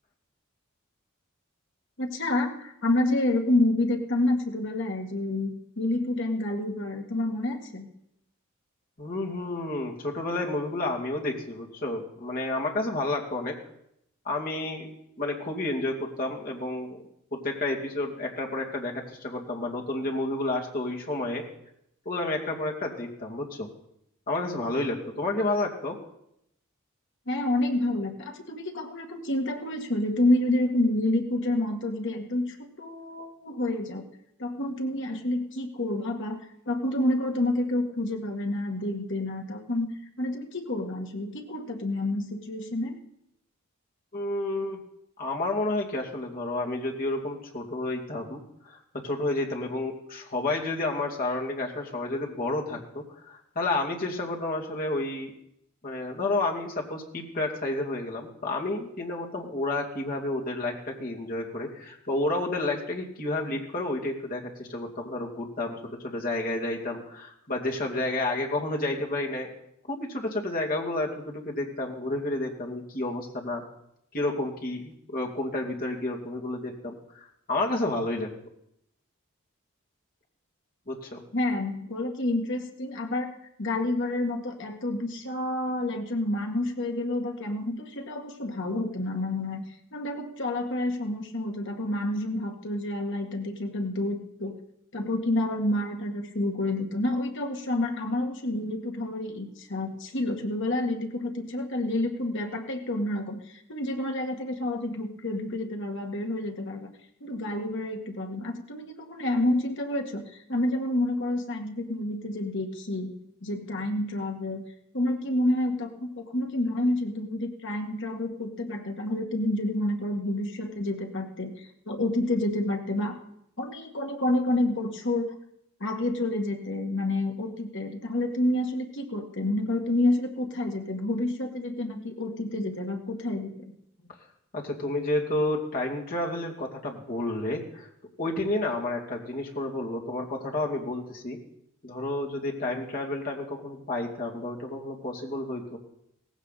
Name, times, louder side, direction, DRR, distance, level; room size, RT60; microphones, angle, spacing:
voice 1, 2.0-7.9 27.3-34.1 34.4-39.9 40.2-43.0 81.3-83.3 83.6-89.6 89.9-94.6 94.9-106.9 107.2-113.1 113.4-114.6 114.9-123.2 123.6-125.3 125.8-133.5, left 1 dB, 60° left, 3 dB, 1.9 m, -29 dB
voice 2, 9.0-13.6 14.2-14.9 15.2-17.0 17.3-21.4 22.0-23.7 24.3-26.0 44.1-44.8 45.2-55.3 55.8-65.8 66.0-69.5 69.9-73.6 74.1-78.3 80.9-81.2 134.5-137.9 138.2-141.4 141.8-145.8, left 2 dB, 45° left, -1 dB, 2.6 m, -30 dB
17.5 x 15.5 x 4.2 m, 0.77 s
head